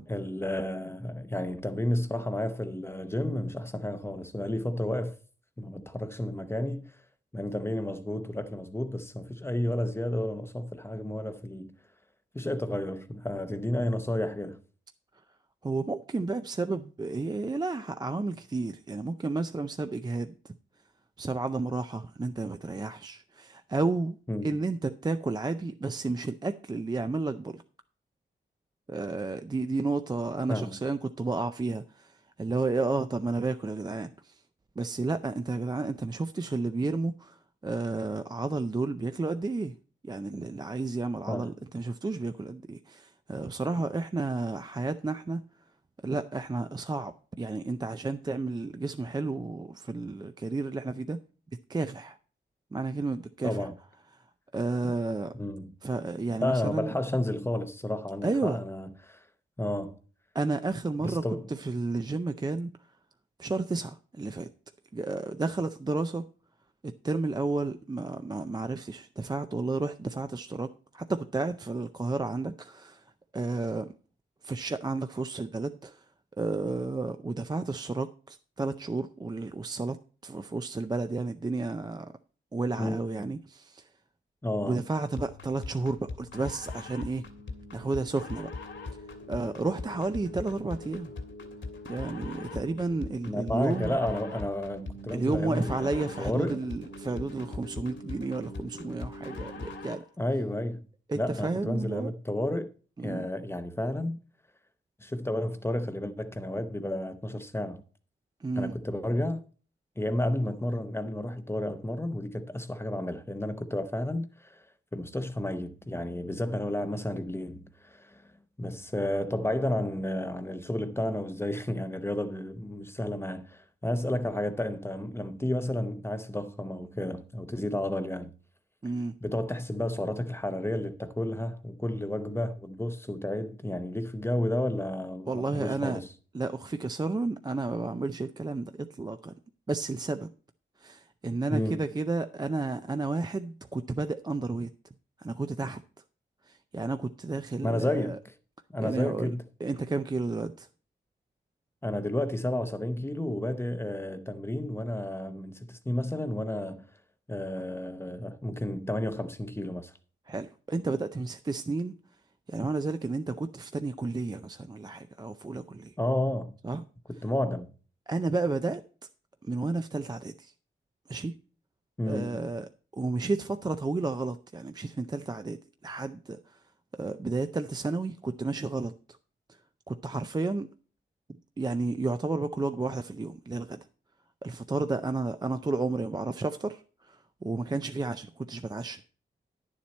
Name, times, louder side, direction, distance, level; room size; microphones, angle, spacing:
voice 1, 0.1-5.1 5.6-6.9 7.3-11.7 12.3-14.6 24.3-24.5 30.5-30.8 41.3-41.5 53.4-53.7 54.8-54.9 55.3-55.7 56.4-59.2 59.6-60.0 61.0-61.5 82.8-83.3 84.4-84.8 93.2-96.6 100.2-100.9 101.1-102.7 103.0-104.2 105.0-107.8 108.6-109.4 110.0-114.6 114.9-118.2 118.6-128.3 129.2-136.1 141.5-141.8 147.6-148.3 148.7-149.4 151.8-156.9 157.3-159.9 166.0-166.5 167.2-167.7 172.0-172.4, left 1 dB, 10° left, 0.7 m, -31 dB
voice 2, 15.6-20.5 21.2-24.2 24.4-27.6 28.9-32.1 32.4-34.4 34.8-37.4 37.6-39.7 40.0-45.4 46.0-51.2 51.7-52.2 52.7-53.7 54.5-55.3 55.8-57.0 58.2-58.6 60.3-62.7 63.4-64.5 64.9-66.3 66.8-73.0 73.3-73.9 74.4-76.0 76.4-80.0 80.2-82.1 82.5-83.9 84.6-87.2 87.7-88.5 89.3-91.1 91.9-94.0 95.1-100.0 101.1-102.1 103.0-103.3 108.4-108.7 128.8-129.1 135.3-136.0 136.3-139.3 139.7-140.3 140.8-144.7 145.2-145.8 146.5-148.2 148.8-149.3 149.6-150.7 160.3-162.0 162.5-165.9 166.6-166.8 168.1-168.8 169.4-170.5 171.1-171.4 172.1-172.7 172.9-175.6 175.8-176.4 177.0-178.9 179.9-180.7 181.6-183.8 184.4-189.0, right 3 dB, 20° right, 0.4 m, -32 dB
sound 1, 85.2-100.1, left 2 dB, 70° left, 1.8 m, -41 dB
11.0 x 7.3 x 4.2 m
wide cardioid pair, 155°, 20 cm